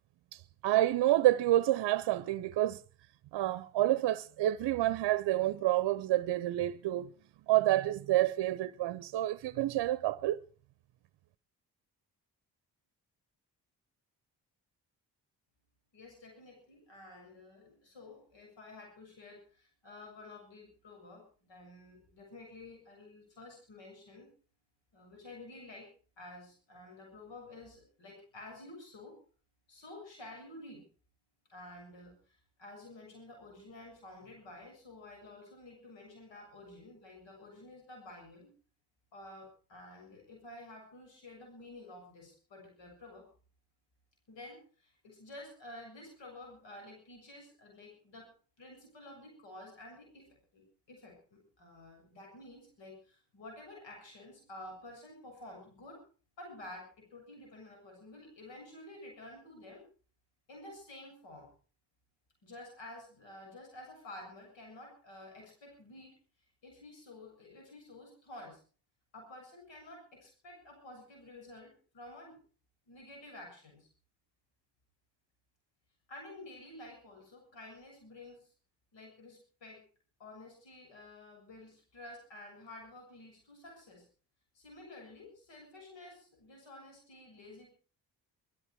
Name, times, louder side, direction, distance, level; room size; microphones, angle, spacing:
voice 1, 0.3-2.8 3.3-7.1 7.5-10.4, right 14 dB, 65° right, 0.7 m, -28 dB
voice 2, 15.9-24.3 24.9-25.9 26.2-29.2 29.7-30.8 31.5-38.5 39.1-43.3 44.3-48.3 48.6-56.0 56.4-59.9 60.5-61.5 62.4-66.2 66.6-68.6 69.1-72.4 72.9-73.9 76.1-78.5 78.9-79.8 80.2-84.1 84.5-87.7, left 2 dB, 70° left, 7.1 m, -51 dB
20.5 x 13.5 x 4.7 m
hypercardioid pair, 40°, 46 cm